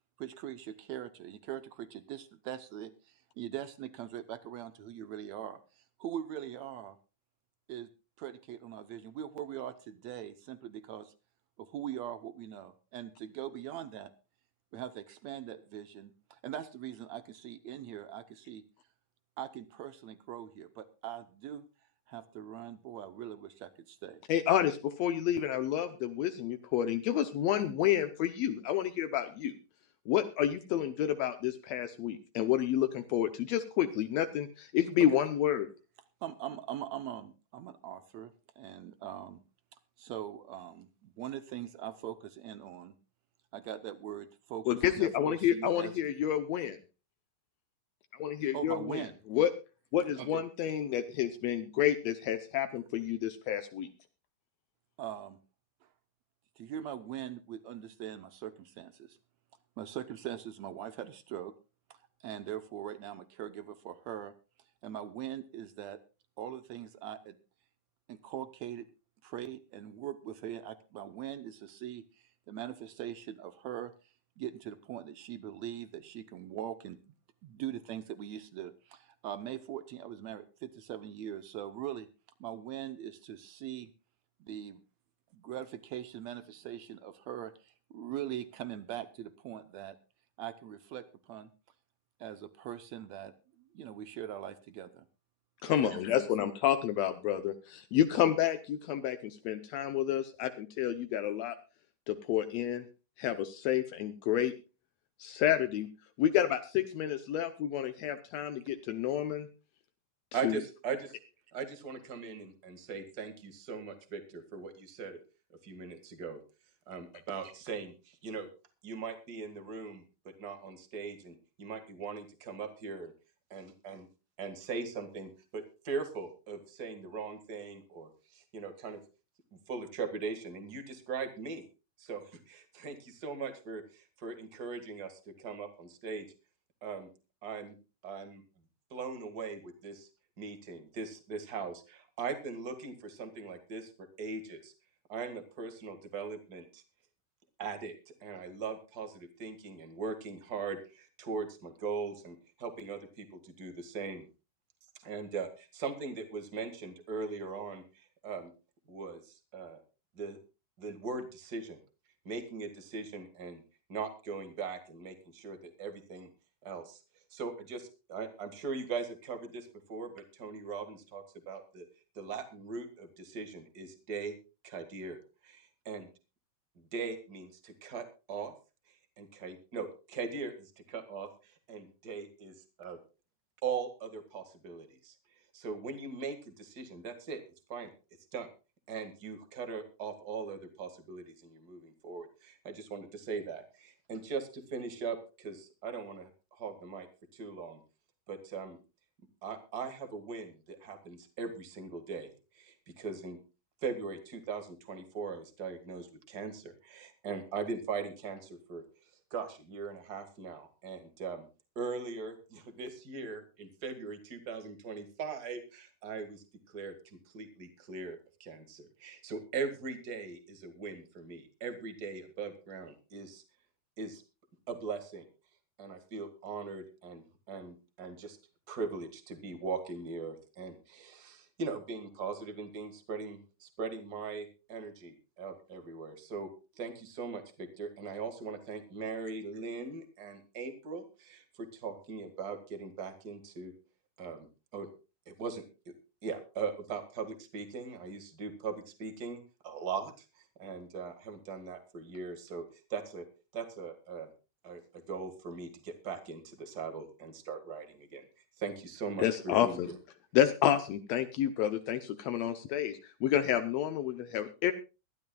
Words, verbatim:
which creates your character. Your character creates your destiny, and your destiny comes right back around to who you really are. Who we really are is predicated on our vision. We're where we are today simply because of who we are, what we know. And to go beyond that, we have to expand that vision. And that's the reason I can see in here, I can see, I can personally grow here. But I do have to run. Boy, I really wish I could stay. Hey, Artist, before you leave, and I love the wisdom reporting, give us one win for you. I want to hear about you. What are you feeling good about this past week? And what are you looking forward to? Just quickly, nothing. It could be okay. One word. I'm I'm I'm I'm a, I'm an author, and um, so um, one of the things I focus in on, I got that word focus. Well, guess it. I want to hear. I want to hear your win. I want to hear oh, your win. win. What What is okay. one thing that has been great that has happened for you this past week? Um, to hear my win would understand my circumstances. My circumstances. My wife had a stroke, and therefore, right now I'm a caregiver for her. And my win is that all the things I had inculcated, prayed, and worked with her, I, my win is to see the manifestation of her getting to the point that she believed that she can walk and do the things that we used to do. Uh, May fourteenth, I was married fifty-seven years. So really, my win is to see the gratification, manifestation of her really coming back to the point that I can reflect upon as a person that, you know, we shared our life together. Come on, that's what I'm talking about, brother. You come back, you come back and spend time with us. I can tell you got a lot to pour in. Have a safe and great Saturday. We got about six minutes left. We want to have time to get to Norman. To... I just, I just, I just want to come in and, and say thank you so much, Victor, for what you said a few minutes ago um, about saying, you know, you might be in the room but not on stage, and you might be wanting to come up here and and and say something, but fearful of saying the wrong thing, or, you know, kind of full of trepidation. And you described me. So thank you so much for, for encouraging us to come up on stage. Um, I'm I'm blown away with this meeting, this this house. I've been looking for something like this for ages. I'm a personal development addict, and I love positive thinking and working hard towards my goals and helping other people to do the same. And uh, something that was mentioned earlier on um, was uh, the the word decision, making a decision and not going back and making sure that everything else. So just, I, I'm sure you guys have covered this before, but Tony Robbins talks about the, the Latin root of decision is de cadere. And de means to cut off, and ca- no, cadere is to cut off, and de is uh, all other possibilities. So when you make a decision, that's it, it's fine, it's done. And you cut off all other possibilities and you're moving forward. I just wanted to say that. And just to finish up, because I don't want to hog the mic for too long, but um, I, I have a win that happens every single day, because in February two thousand twenty-four, I was diagnosed with cancer. And I've been fighting cancer for, gosh, a year and a half now. And um, earlier this year, in February two thousand twenty-five, I was declared completely clear of cancer. So every day is a win for me. Every day above ground is is a blessing. And I feel honored and and and just privileged to be walking the earth and, you know, being positive and being spreading spreading my energy out everywhere. So thank you so much, Victor. And I also want to thank Mary Lynn and April for talking about getting back into, um, oh, it wasn't, it, yeah, uh, about public speaking. I used to do public speaking a lot, and uh, I haven't done that for years. So that's a that's a, a A, a goal for me to get back into the saddle and start riding again. Thank you so much. That's for awesome. Me. That's awesome. Thank you, brother. Thanks for coming on stage. We're going to have Norman. We're going to have Eric.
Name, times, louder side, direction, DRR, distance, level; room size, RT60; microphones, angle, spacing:
voice 1, 0.2-7.0 7.7-7.9 8.2-11.1 11.6-14.1 14.7-18.6 19.4-21.7 22.1-24.2 35.0-35.2 36.2-39.4 40.0-43.0 43.5-45.9 48.5-49.2 50.1-50.4 55.0-55.4 56.6-59.2 59.8-61.5 62.2-64.3 64.8-66.0 66.4-67.4 68.1-68.9 69.2-72.1 72.5-74.0 74.4-77.1 77.4-82.1 82.4-83.9 84.4-84.8 85.3-90.0 90.4-91.5 92.2-95.1 95.6-96.0, right 11 dB, 75° right, 12 dB, 1.7 m, -42 dB
voice 2, 24.3-29.5 30.1-35.7 44.7-46.8 48.2-49.0 49.3-49.5 49.9-53.9 95.6-101.5 102.1-102.8 103.2-104.5 105.2-105.9 106.2-109.5 110.4-110.6 259.2-259.9 260.3-264.7, left 11 dB, 80° left, 9 dB, 1.5 m, -29 dB
voice 3, 110.3-111.2 111.5-115.2 115.6-116.4 116.9-118.5 118.8-123.1 123.5-124.1 124.4-129.0 129.7-131.6 132.0-136.3 136.8-137.1 137.4-137.7 138.0-138.4 138.9-140.1 140.4-144.7 145.1-146.8 147.6-154.3 155.0-158.5 158.9-159.8 160.2-160.4 160.8-161.8 162.3-163.6 163.9-166.3 166.6-167.0 167.3-171.8 172.2-174.4 174.6-175.2 175.4-176.1 176.8-178.5 179.2-183.0 183.6-185.1 185.5-187.4 187.7-187.9 188.3-188.5 188.9-197.1 197.3-197.8 198.3-198.8 199.4-203.4 203.8-208.8 209.3-211.5 211.8-216.4 216.7-223.4 224.0-224.2 224.7-225.3 225.8-228.4 228.7-236.5 236.8-243.7 244.2-244.5 244.7-244.9 245.3-246.0 246.2-250.3 250.6-252.6 252.9-253.2 253.5-254.3 254.6-258.2 258.6-260.0, right 5 dB, 35° right, 7 dB, 1.8 m, -40 dB
23.0 x 12.5 x 2.3 m, 0.31 s
omnidirectional pair, 3.9 m